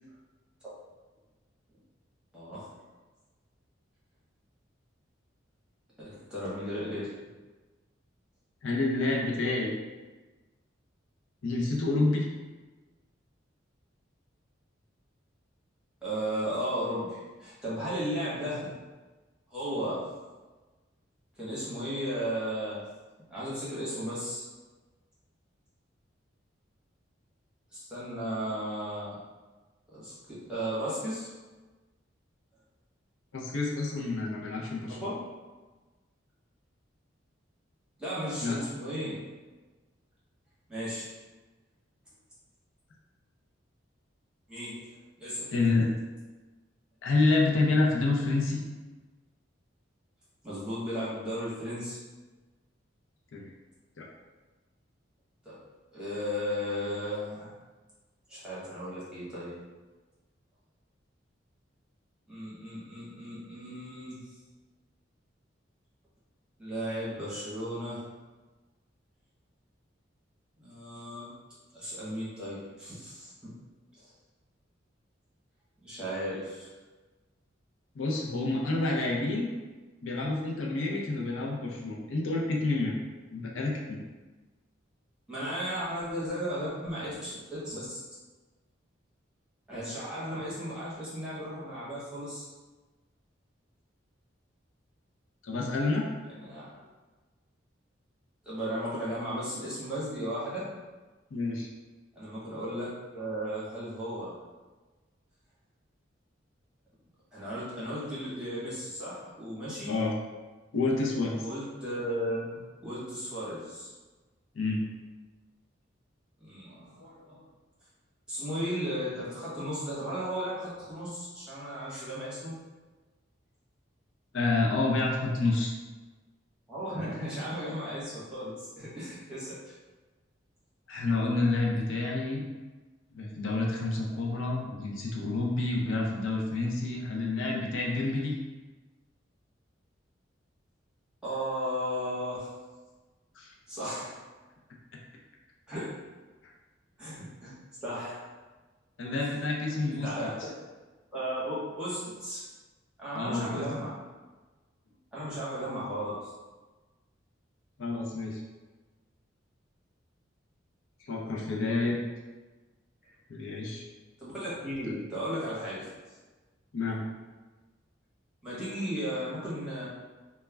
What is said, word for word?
اه. ترى من غير الإيه؟ هل اللاعب بتاعي جنسيته أوروبي؟ اه آه، أوروبي. طب هل اللاعب ده هو كان اسمه ايه؟ آه... عايز افتكر اسمه بس. استنى. اسك- آه... باسكس. فاسكيز أصلا ما بيلعبش في برشلونة. هو. لا مش لا. اسمه ايه. ماشي. مين؟ اسأل. آه، هل اللاعب بتاعي بيلعب في الدوري الفرنسي؟ مظبوط، بيلعب في الدوري الفرنسي. تمام. لا. طب آه... مش عارف انا اقول لك ايه طيب. م- م- م- م- م. لاعب برشلونة. آه... اسأل مين طيب. مش عارف. بص، هم أربع لاعبين بيلعبوا في إنتر ميامي كانوا بيلعبوا في برشلونة، أنت قلت اتنين منهم، بقالك اتنين. ما انا انا زي اجمع اسم اسم بس. عارف عارف لما اسم عارف اسم اللاعب يروح من على بالك خالص. طب أسأل أنا؟ يعني. طب انا ممكن اجمع بس الاسم بس دي واحده. ماشي. انا ممكن اقول لك آه، هل هو. انا قلت انا قلت ال- آه، ميسي صح وماشي. اه، وولت سواريز. وقلت آه، وقلت سواريز. مم. مم. اسمه ايه اللي كان في خط النص ده؟ طب هل هو لاعب خط النص عشان انا عايز اجمع اسمه. اه، آه، بيلعب خط نص. هو انا مش عارف اجمع اسمه خالص. اسال. احنا قلنا اللاعب بتاعي في الدوريات الخمسة الكبرى وجنسيته أوروبي وبيلعب في الدوري الفرنسي، هل اللاعب بتاعي ديمبلي؟ اه صح. صح. اللاعب بتاعك اسمه انت. بوسكيتس. آه بو- بوسكيتس. انا انا مش اه، عارف بوسكيتس. اجمع. انا مش عارف اجمع خالص. خلاص ماشي. فكر في لاعب. ماشي. طب بقول لك ايه، طب اقول لك على حاجه. ما ما تيجي آه، ممكن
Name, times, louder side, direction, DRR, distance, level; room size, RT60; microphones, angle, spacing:
voice 1, 2.3-2.8 6.0-7.2 16.0-18.7 19.5-20.2 21.4-22.9 23.3-24.4 27.7-29.2 29.9-31.3 35.0-35.1 38.0-39.3 40.7-41.1 44.5-45.5 50.4-52.0 55.4-55.6 55.9-57.5 58.3-59.6 62.3-64.3 66.6-68.1 70.6-71.3 71.7-73.6 75.8-76.7 85.3-88.0 89.7-92.5 96.3-96.9 98.4-100.7 102.2-104.4 107.3-109.9 111.4-113.9 116.4-117.5 118.3-122.5 126.7-129.7 141.2-142.5 143.7-144.2 145.7-146.1 147.0-148.3 149.1-149.3 149.7-150.3 151.1-152.4 153.0-154.0 155.1-156.3 164.2-165.9 168.4-169.8, equal, 5° right, -10 dB, 0.8 m, -35 dB
voice 2, 8.6-9.7 11.4-12.3 33.3-35.0 38.4-38.6 45.5-45.9 47.0-48.6 53.3-53.5 54.0-54.1 78.0-79.5 80.0-83.0 83.3-84.0 95.4-96.1 101.3-101.7 109.9-110.1 110.7-111.4 114.6-114.8 124.3-125.7 130.9-132.4 133.1-138.3 143.4-143.5 149.0-150.1 153.1-153.6 157.8-158.4 161.1-162.0 163.3-163.8 166.7-167.0, left 3 dB, 80° left, -2 dB, 0.5 m, -28 dB
2.3 x 2.1 x 3.3 m, 1.2 s
head